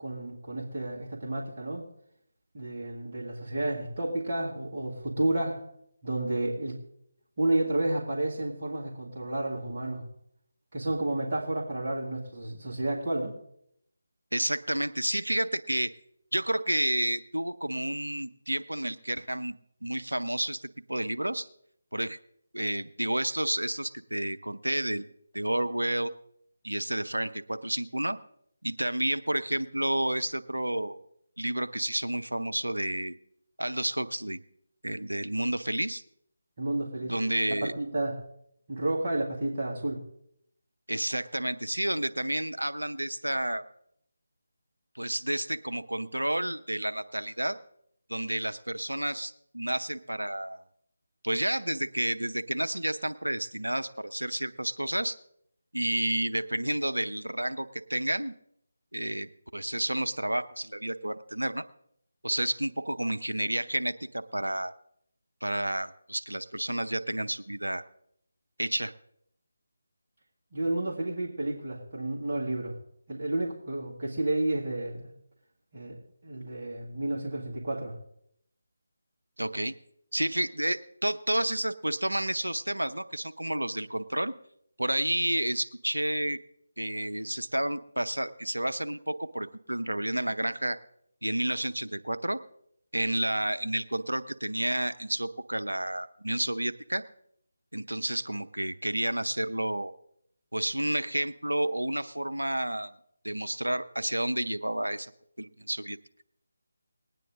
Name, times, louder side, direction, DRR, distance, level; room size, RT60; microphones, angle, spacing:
voice 1, 0.0-1.9 2.5-5.7 6.0-6.8 7.4-10.0 10.7-13.4 36.6-37.1 37.5-38.2 38.7-40.0 70.5-72.8 73.1-75.1 75.7-78.0, right 2 dB, 40° right, -4 dB, 2.0 m, -31 dB
voice 2, 14.3-15.9 16.3-19.6 19.8-21.5 21.9-22.2 22.5-25.1 25.3-26.1 26.6-28.2 28.6-31.0 31.4-33.1 33.6-34.4 34.8-36.0 37.1-37.7 40.9-43.6 44.9-47.6 48.1-50.6 51.2-55.2 55.7-58.3 58.9-61.6 62.2-64.7 65.4-67.8 68.6-68.9 79.4-79.8 80.1-84.3 84.8-86.4 86.8-90.8 91.2-92.4 92.9-97.0 97.7-99.9 100.5-102.9 103.2-105.1 105.4-106.0, right 1 dB, 85° right, 10 dB, 0.7 m, -30 dB
19.5 x 9.3 x 3.6 m, 0.72 s
figure-of-eight pair, 155°, 0 cm